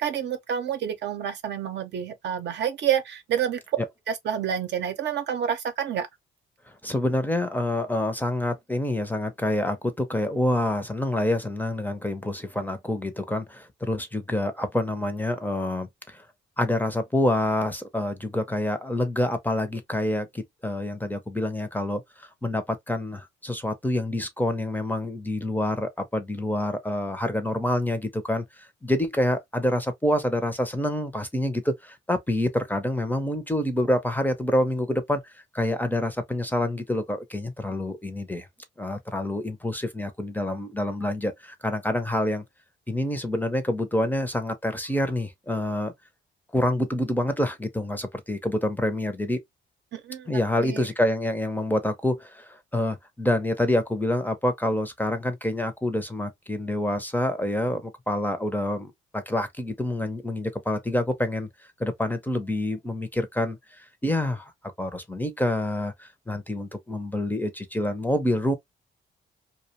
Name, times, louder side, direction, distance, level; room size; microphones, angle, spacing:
voice 1, 0.0-3.8 4.1-6.1 49.9-50.9, right 9 dB, 60° right, 0.7 m, -28 dB
voice 2, 6.8-16.2 16.6-38.5 38.8-42.4 42.9-45.9 46.5-49.4 50.3-61.5 61.8-64.5 64.8-68.6, left 1 dB, 10° left, 0.5 m, -27 dB
2.4 x 2.1 x 2.7 m
cardioid pair, 90°, 20 cm